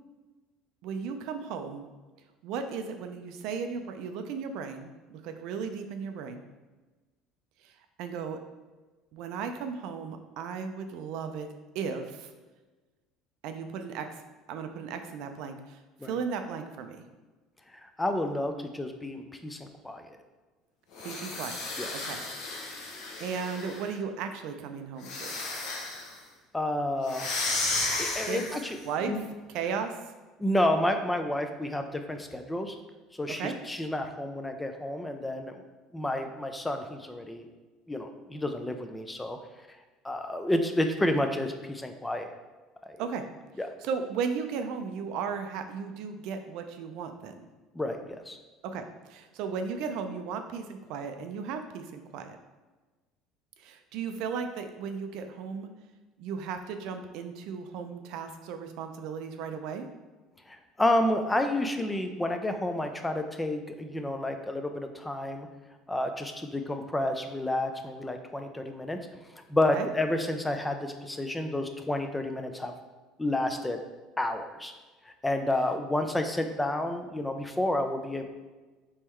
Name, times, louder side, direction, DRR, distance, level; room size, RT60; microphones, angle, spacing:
voice 1, 0.8-1.8 2.4-6.5 7.6-7.7 8.0-8.4 9.1-11.5 11.7-12.3 13.4-14.1 14.5-17.0 21.0-21.6 21.9-22.2 22.8-25.3 28.2-28.4 28.8-29.1 29.5-29.9 33.4-33.6 43.0-43.2 43.8-47.4 48.6-52.4 53.6-55.7 56.2-59.9 69.7-69.9, right 6 dB, 70° right, 7 dB, 0.4 m, -35 dB
voice 2, 17.7-20.2 21.8-21.9 26.5-27.3 28.0-28.8 29.0-29.2 30.4-32.8 33.1-35.6 35.9-37.5 37.9-39.4 40.0-42.3 42.9-43.0 43.6-43.7 47.8-48.0 48.3-48.4 60.5-65.5 65.9-69.0 69.5-72.7 73.2-73.8 74.2-74.7 75.1-78.3, left 1 dB, 10° left, 6 dB, 0.4 m, -30 dB
sound 1, 20.9-23.9 25.0-26.2 27.1-28.8, left 2 dB, 70° left, 1.1 m, -33 dB
3.7 x 3.1 x 4.4 m, 1.3 s
cardioid pair, 125°, 0 cm